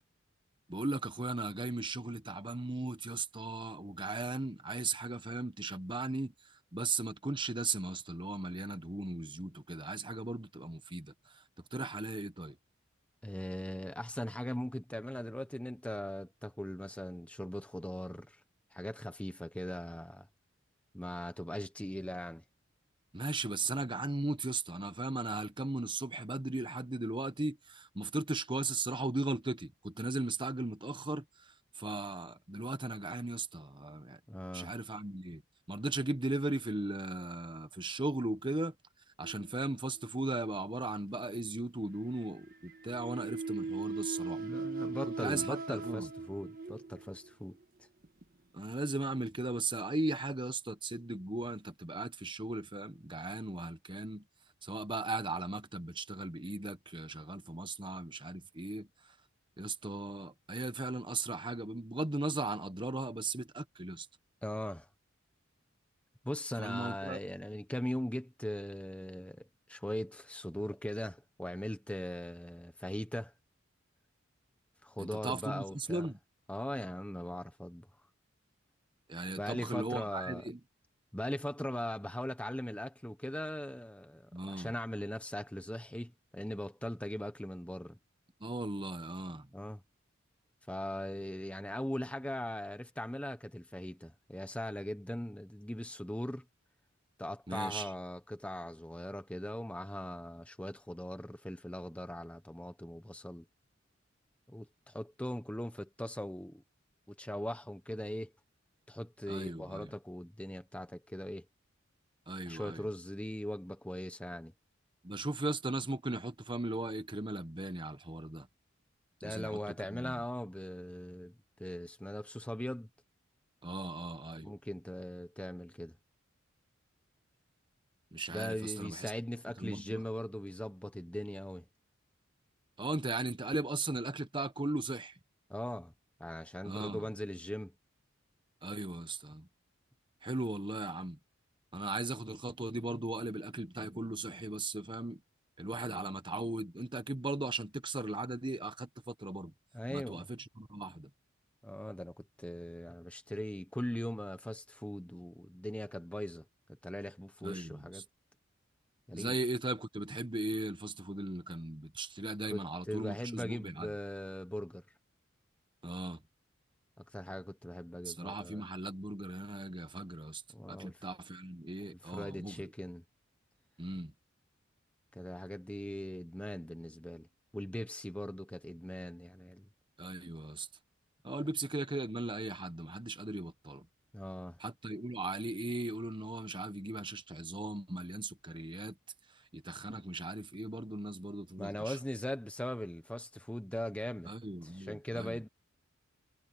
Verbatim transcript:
بقول لك اخويا، انا جاي من الشغل تعبان موت يا اسطى، وجعان عايز حاجه فاهم تشبعني. بس ما تكونش دسمه يا اسطى، اللي هو مليانه دهون وزيوت وكده. عايز حاجه برضو تبقى مفيده. تقترح عليا ايه طيب؟ آه، احسن حاجة ممكن تعملها دلوقتي ان انت تاكل مثلا شوربة خضار، حاجات خفيفة كده، ما تبقاش تقيلة يعني. ماشي، بس انا جعان موت يا اسطى. انا فاهم، انا هلكان من الصبح بدري لحد دلوقتي. ما فطرتش كويس الصراحه، ودي غلطتي. كنت نازل مستعجل متاخر. فدلوقتي انا جعان يا اسطى. يعني مش اه. عارف اعمل ايه. ما رضيتش اجيب دليفري في ال- في الشغل وكده. عشان فاهم فاست فود هيبقى عباره عن بقى ايه، زيوت ودهون و- وبتاع، وانا قرفت من الحوار ده الصراحه. لا، كنت بطل عايز حتى بطل اه فاست فود، بطل فاست فود. انا لازم اعمل كده. بس اي حاجه يا اسطى تسد الجوع. انت بتبقى قاعد في الشغل فاهم، جعان وهلكان. سواء بقى قاعد على مكتب بتشتغل بايدك، شغال في مصنع، مش عارف ايه. يا اسطى، هي فعلا اسرع حاجه بغض النظر عن اضرارها، بس بتاكل يا اسطى. اه. بص انا فالموضوع. يعني من كام يوم جبت آه، شوية صدور كده وعملت آه، فاهيتا، انت خضار بتعرف بقى تطبخ اصلا؟ وبتاع. اه يا عم بعرف اطبخ. يعني بقالي الطبخ اللي هو فترة عادي؟ بقالي فترة ب- بحاول أتعلم الأكل وكده، اه. عشان أعمل لنفسي أكل صحي لأني بطلت أجيب أكل من بره. اه والله اه. اه. ف يعني أول حاجة عرفت أعملها كانت الفاهيتا، هي سهلة جدا. تجيب الصدور، ماشي. تقطعها قطع صغيرة كده، ومعاها شوية خضار، فلفل أخضر على طماطم وبصل، وتحطهم كلهم في الطاسة و... وتشوحهم كده، إيه، تحط ايوه ايوه بهاراتك والدنيا بتاعتك كده، إيه، ايوه شوية ايوه. رز. دي وجبة كويسة يعني. بشوف يا اسطى ناس ممكن يحطوا فاهم اللي هو ايه، كريمه لباني على الحوار ده. ده مثلا لو يحطوا هتعملها كريمه. اه ب... ب... اسمها ده بصوص أبيض. اه اه ايوه. ممكن ت... تعمل كده. مش ده عارف يا اسطى، انا بحس بيساعدني في أكل الجيم المطبخ. برضه، بيظبط الدنيا أوي. اه، انت يعني انت قالب اصلا الاكل بتاعك كله صحي؟ اه، عشان برضه اه. بنزل الجيم. ايوه يا اسطى. حلو والله يا عم. انا عايز اخد الخطوه دي برضو واقلب الاكل بتاعي كله صحي، بس فاهم. الواحد على ما اتعود. انت اكيد برضو عشان تكسر العاده دي اخدت فتره برضو. ما أيوه. توقفتش مره واحده. اه، ده أنا كنت يعني بشتري كل يوم فاست فود، والدنيا كانت بايظة، كانت طالع لي حبوب في وشي ايوه يا اسطى. وحاجات زي غريبة. ايه طيب؟ كنت بتحب ايه الفاست فود اللي كان بتشتريها دايما على كنت طول ومفيش بحب اسبوع أجيب بيعدي؟ آه، برجر. اه. أكتر حاجة كنت بحب الصراحه في أجيبها. محلات برجر هنا فجره يا اسطى، الاكل آه، بتاعها فعلا ايه، اه الفرايدي مغري. تشيكن. امم. كانت الحاجات دي ادمان بالنسبه لي، والبيبسي برضو كانت ادمان يعني ال- ايوه يا اسطى. اه، البيبسي كده كده ادمان لاي حد، محدش قادر يبطله. اه. حتى يقولوا عليه ايه، يقولوا ان هو مش عارف يجيب هشاشة عظام مليان سكريات، يتخنك مش عارف ايه. برضو الناس برضو ما تفضل انا تشرب. وزني زاد بسبب الفاست فود ده جامد، ايوه عشان ايوه كده ايوه. بقيت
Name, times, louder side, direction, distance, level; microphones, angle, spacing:
voice 1, 0.7-11.4 11.7-12.6 23.1-34.2 34.5-35.4 35.7-38.7 39.2-44.4 45.1-46.1 48.5-54.2 54.6-59.1 59.6-64.1 66.6-67.2 75.0-76.2 79.1-80.6 84.3-84.7 88.4-89.5 97.5-97.9 109.3-109.9 112.3-112.9 115.0-118.5 119.2-120.2 123.6-124.6 128.1-129.1 129.6-130.0 132.8-135.2 136.6-137.1 138.6-139.5 140.2-141.2 141.7-145.2 145.6-149.5 149.9-151.1 157.4-158.0 159.1-163.9 165.8-166.2 168.0-172.7 173.8-174.1 180.0-180.7 181.2-183.9 184.6-189.0 189.3-192.0 194.2-195.4, right 2 dB, 25° right, 1.2 m, -37 dB
voice 2, 13.2-18.4 18.7-20.3 20.9-22.4 34.3-34.7 44.4-47.6 64.4-64.9 66.2-73.3 74.8-76.1 76.5-77.9 79.3-80.4 81.1-88.0 89.5-89.8 90.7-96.4 97.2-103.4 104.5-106.6 107.1-108.3 108.9-111.4 112.5-114.5 119.2-121.3 121.6-122.9 124.4-125.9 128.3-131.6 135.5-135.9 136.2-137.7 149.7-150.2 151.6-156.4 156.8-158.0 159.1-159.4 162.5-162.6 162.9-164.8 167.1-168.6 170.5-171.0 171.8-173.0 175.1-177.3 177.5-179.7 184.1-184.6 191.6-194.3 194.6-195.5, left 1 dB, 5° left, 0.9 m, -40 dB
sound 1, 39.2-40.2 42.2-47.3 48.0-48.2 49.0-49.1, right 4 dB, 45° right, 1.6 m, -39 dB
head